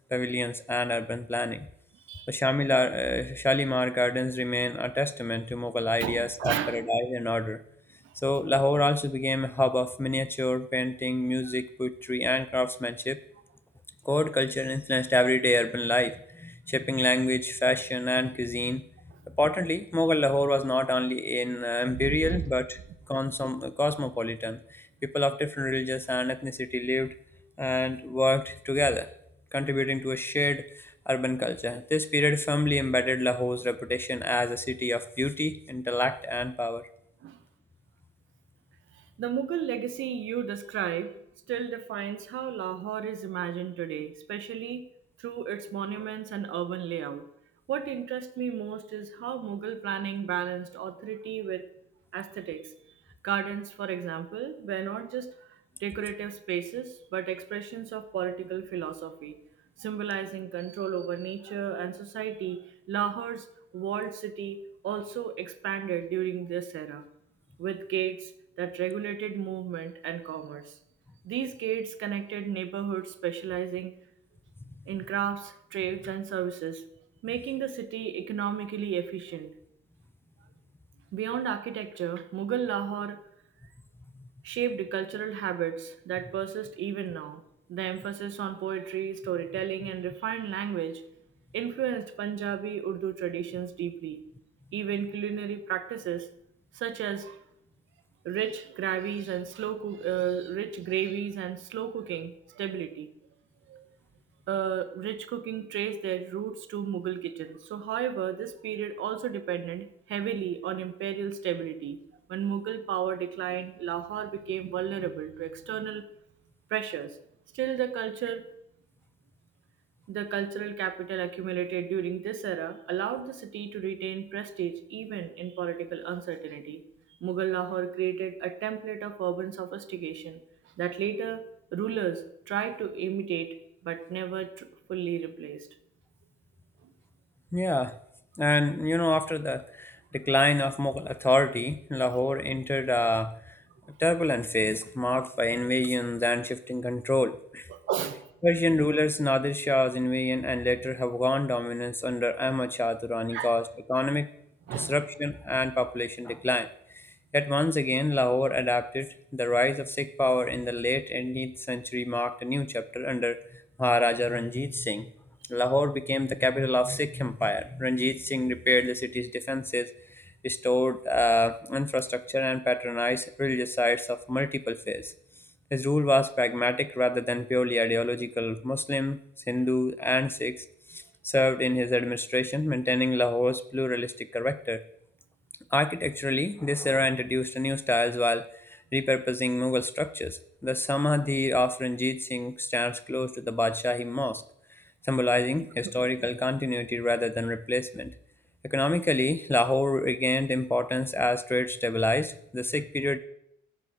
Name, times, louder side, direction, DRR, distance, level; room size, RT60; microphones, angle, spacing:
voice 1, 0.1-1.7 2.3-7.6 8.2-13.2 14.0-18.9 19.4-22.8 23.1-27.1 27.6-29.1 29.5-36.8 137.5-138.0 138.4-143.5 144.0-147.7 148.4-154.3 154.7-157.1 157.3-165.1 165.5-175.1 175.7-179.2 179.5-184.8 185.7-194.4 195.0-198.1 198.6-203.2, left 1 dB, 10° left, 14 dB, 0.7 m, -27 dB
voice 2, 1.9-2.3 6.0-6.8 8.0-8.1 11.4-11.6 21.9-22.5 37.2-37.4 39.2-41.1 41.5-44.8 45.2-47.2 47.7-51.7 52.1-52.7 53.2-55.3 55.8-59.4 59.8-63.5 63.7-67.0 67.6-68.3 68.6-70.7 71.2-73.9 74.9-76.8 77.2-79.5 81.1-83.2 84.4-87.4 87.7-91.0 91.5-94.2 94.7-96.3 96.7-97.4 98.2-103.1 103.7-103.8 104.5-112.0 112.3-116.0 116.7-117.2 117.5-118.4 120.1-126.8 127.2-130.4 130.8-131.5 131.7-133.5 133.8-135.7 136.8-136.9 147.7-148.2 153.3-153.5 154.7-155.0, right 9 dB, 75° right, 11 dB, 1.2 m, -33 dB
13.5 x 8.1 x 6.4 m, 0.76 s
cardioid pair, 90°, 20 cm